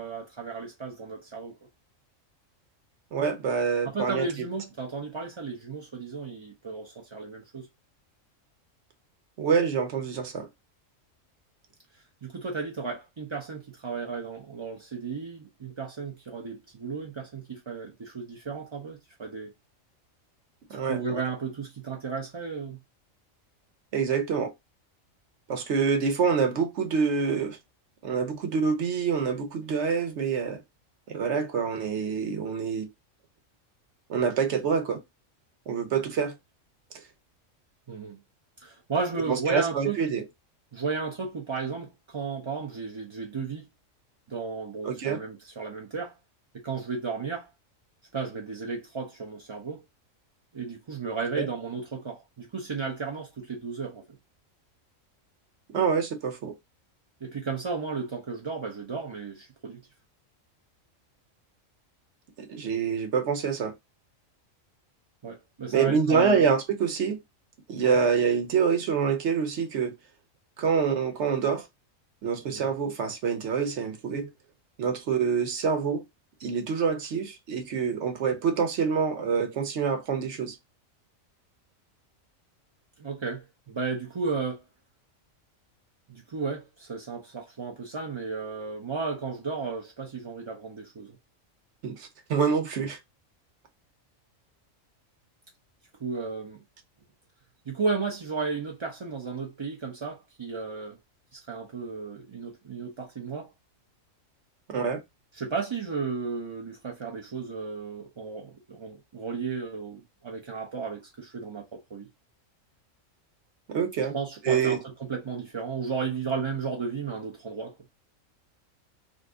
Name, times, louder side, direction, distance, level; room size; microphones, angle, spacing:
voice 1, 0.0-1.5 3.8-7.7 12.2-19.5 20.7-22.8 37.9-38.2 38.6-40.0 40.7-43.7 44.3-46.2 46.6-47.5 48.1-49.8 50.5-54.0 57.2-59.8 65.2-66.5 67.8-68.0 72.5-72.7 83.0-84.6 86.1-91.2 96.0-96.6 97.7-101.0 101.3-103.5 105.4-112.1 114.1-117.8, right 4 dB, 45° right, 0.3 m, -34 dB
voice 2, 3.1-4.3 9.4-10.5 20.7-21.2 23.9-24.5 25.5-27.6 28.0-30.6 31.1-32.9 34.1-35.0 35.7-36.3 39.3-40.2 44.8-45.2 51.4-51.5 55.7-56.5 62.4-63.7 65.7-67.2 67.7-69.9 70.6-71.7 72.2-74.3 74.8-76.0 76.4-80.5 91.8-93.0 104.7-105.0 113.7-114.1 114.4-114.8, right 6 dB, 65° right, 1.0 m, -26 dB
2.6 x 2.5 x 3.5 m
omnidirectional pair, 1.4 m